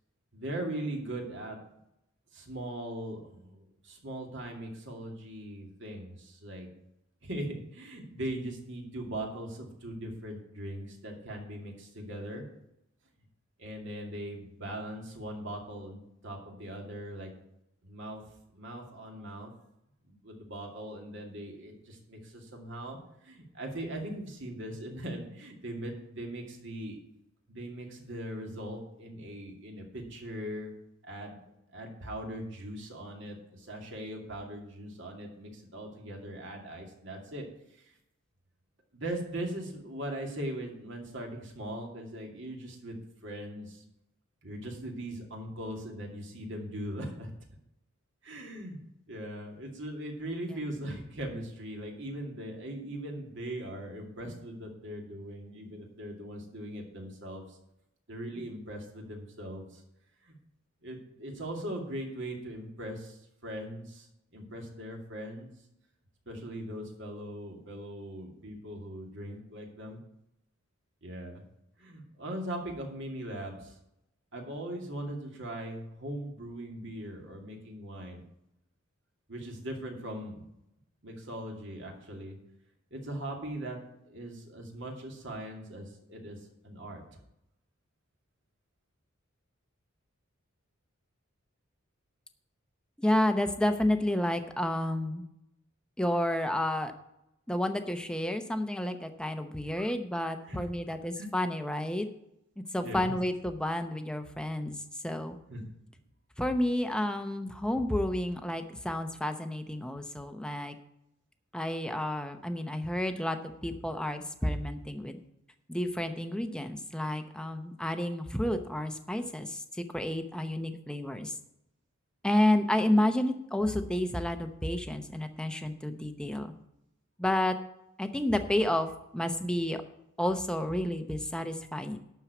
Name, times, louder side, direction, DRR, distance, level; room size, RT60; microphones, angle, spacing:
voice 1, 0.3-1.6 2.3-6.7 7.2-12.4 13.6-17.3 17.8-18.2 18.5-19.5 20.1-23.0 23.2-27.0 27.5-30.7 31.0-31.4 31.7-37.4 37.7-38.0 38.9-43.8 44.4-47.3 48.2-48.8 49.1-57.6 58.1-59.8 60.2-60.4 60.8-65.6 66.3-70.0 71.0-71.4 71.8-73.8 74.3-78.2 79.3-80.4 81.0-82.4 82.9-83.8 84.0-86.4 86.6-87.2 100.4-100.6 101.2-101.3 102.8-103.2 105.5-105.6, right 1 dB, 60° right, 1 dB, 2.4 m, -40 dB
voice 2, 93.0-95.2 96.0-96.9 97.5-102.1 102.7-105.4 106.4-110.7 111.5-115.2 115.7-119.6 119.9-121.4 122.2-126.5 127.2-127.5 128.0-129.8 130.2-132.0, left 1 dB, 5° left, 7 dB, 0.7 m, -30 dB
12.0 x 4.6 x 8.1 m, 0.81 s
head